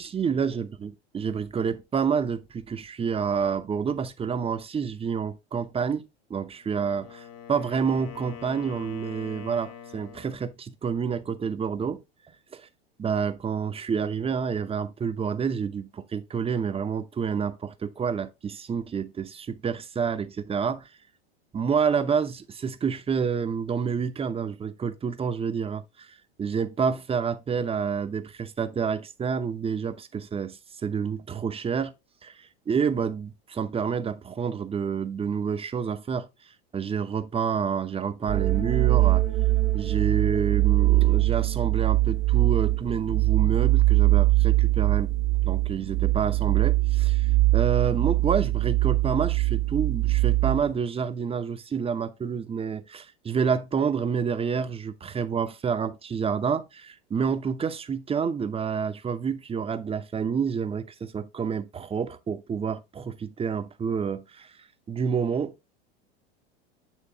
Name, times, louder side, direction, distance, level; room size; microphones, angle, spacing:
voice 1, 0.0-12.0 12.5-12.7 13.0-20.9 21.5-31.9 32.2-36.3 36.7-39.2 39.7-45.1 45.4-64.5 64.9-65.7, right 6 dB, 20° right, 0.8 m, -28 dB
Wind instrument woodwind instrument, 6.6-10.5, left 8 dB, 55° left, 1.6 m, -44 dB
sound 1, 38.3-50.8, right 18 dB, 75° right, 1.5 m, -22 dB
9.2 x 3.2 x 3.9 m
hypercardioid pair, 95°, 31 cm